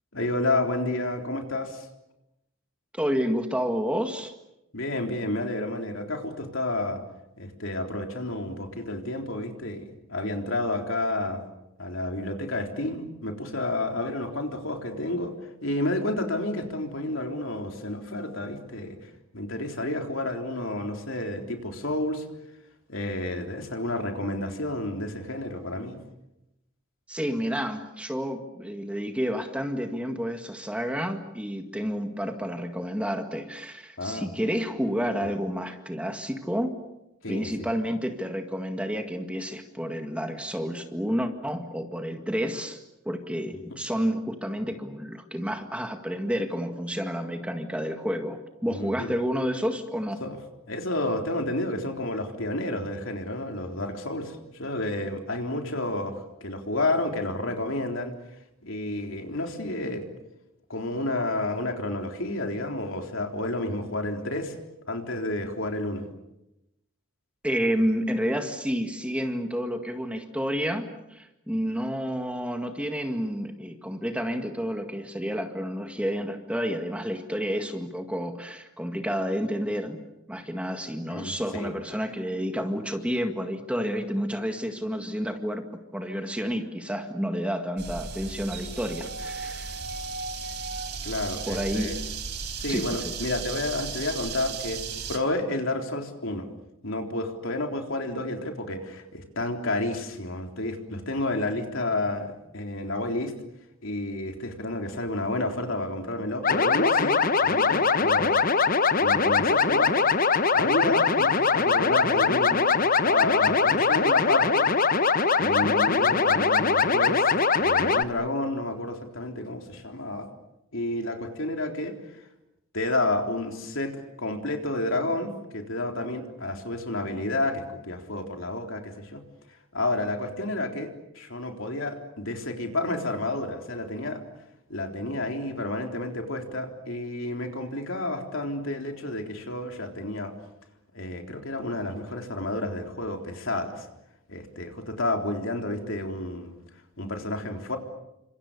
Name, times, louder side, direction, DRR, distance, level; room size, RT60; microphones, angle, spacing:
voice 1, 0.1-1.9 4.7-7.0 7.4-11.4 11.8-22.3 22.9-26.0 34.0-34.3 37.2-37.5 48.7-49.1 50.2-50.4 50.7-58.2 58.6-60.0 60.7-64.5 64.9-66.0 81.1-81.7 91.0-91.9 92.6-94.8 95.1-96.5 96.8-103.3 103.8-108.4 109.0-109.9 110.5-112.7 113.0-114.7 115.4-117.3 117.6-120.3 120.7-121.9 122.7-129.2 129.7-134.2 134.7-140.3 140.9-143.9 144.3-146.5 147.0-147.8, left 2 dB, 65° left, 3 dB, 3.8 m, -30 dB
voice 2, 2.9-4.3 27.1-36.7 37.3-42.8 43.1-50.2 67.4-80.0 80.3-85.7 85.9-89.8 91.5-91.9 92.7-93.1, equal, 5° right, 5 dB, 1.9 m, -30 dB
sound 1, 87.8-95.2, right 5 dB, 50° right, 3.8 m, -35 dB
sound 2, 106.4-118.0, left 5 dB, 40° left, 0.9 m, -22 dB
30.0 x 26.5 x 6.8 m, 0.88 s
head